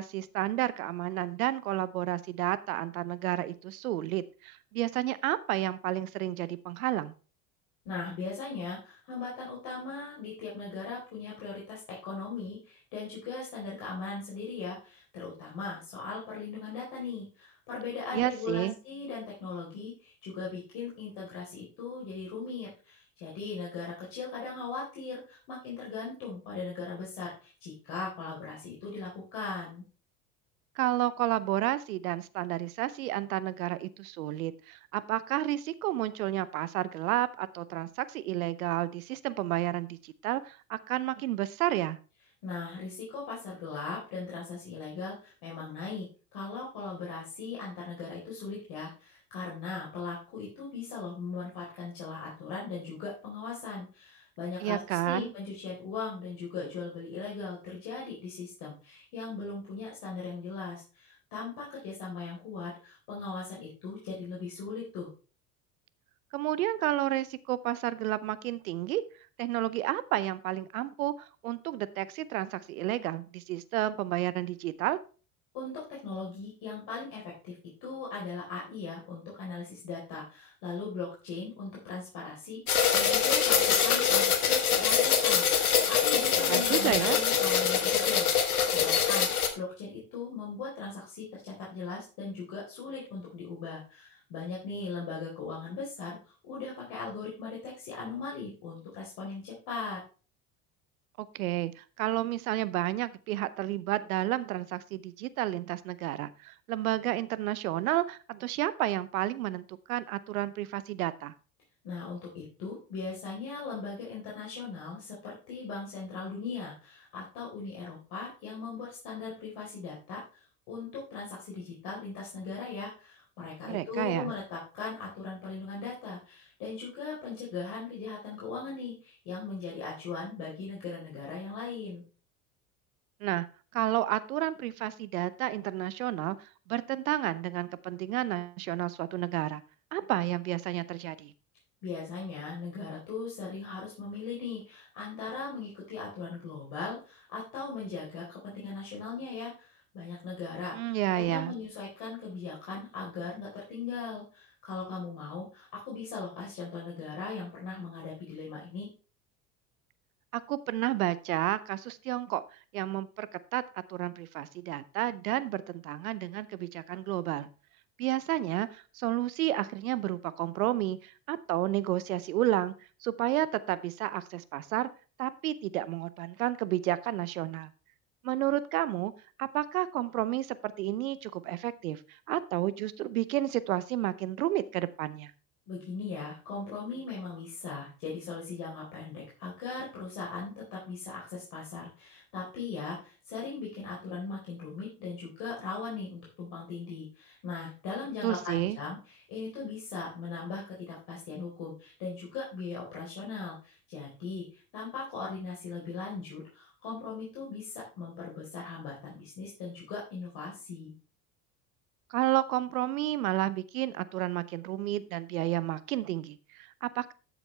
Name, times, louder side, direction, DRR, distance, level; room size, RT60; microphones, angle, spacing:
voice 1, 0.0-7.1 18.1-18.7 30.8-42.0 54.6-55.3 66.3-69.0 69.4-75.0 86.4-87.2 101.2-111.3 123.6-124.3 133.2-133.5 133.7-136.4 136.7-139.6 139.9-141.3 150.7-151.6 160.3-162.4 162.7-167.5 168.0-172.7 173.0-174.9 175.2-177.7 178.2-179.1 179.4-185.3 198.2-198.8 212.1-217.1, right 15 dB, 75° right, 16 dB, 0.8 m, -31 dB
voice 2, 7.8-29.8 42.4-65.1 75.5-77.5 77.8-89.3 89.6-100.0 111.8-132.0 141.8-158.9 185.7-210.9, left 4 dB, 60° left, -4 dB, 4.3 m, -39 dB
sound 1, 82.7-89.5, left 8 dB, 85° left, 1.4 m, -24 dB
12.5 x 7.1 x 3.4 m, 0.36 s
hypercardioid pair, 70°, 43 cm